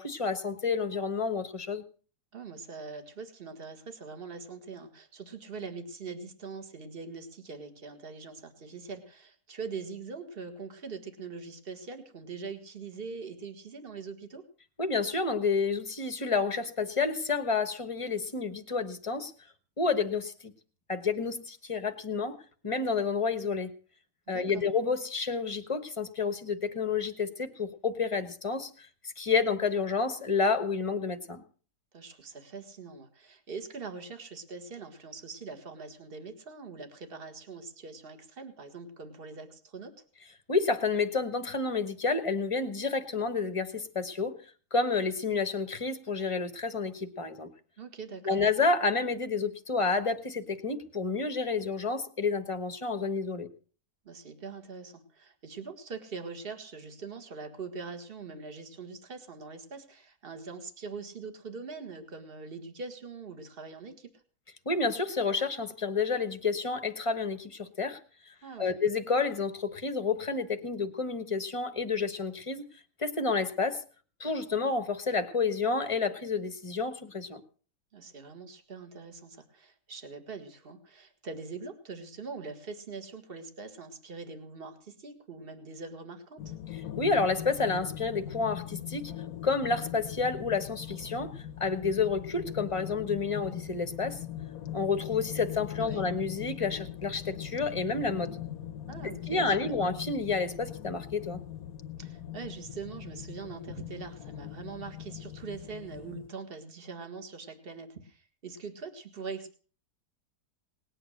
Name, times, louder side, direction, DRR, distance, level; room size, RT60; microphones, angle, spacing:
voice 1, 0.0-1.8 14.8-19.3 19.8-20.5 20.9-22.4 22.6-23.7 24.3-31.4 40.5-44.4 44.7-47.5 48.2-53.5 64.6-68.0 68.3-72.7 73.0-73.8 74.2-77.4 87.0-89.0 89.4-94.2 94.7-98.4 99.3-101.4, left 4 dB, 20° left, 8 dB, 1.1 m, -30 dB
voice 2, 2.3-14.4 24.3-24.6 31.9-40.1 47.8-48.4 54.1-64.1 68.4-68.8 77.9-86.6 95.8-96.0 98.9-99.8 102.0-109.5, right 4 dB, 35° right, 7 dB, 1.9 m, -43 dB
sound 1, 86.4-106.3, left 11 dB, 65° left, 1.3 m, -41 dB
19.0 x 8.9 x 6.6 m, 0.41 s
omnidirectional pair, 1.8 m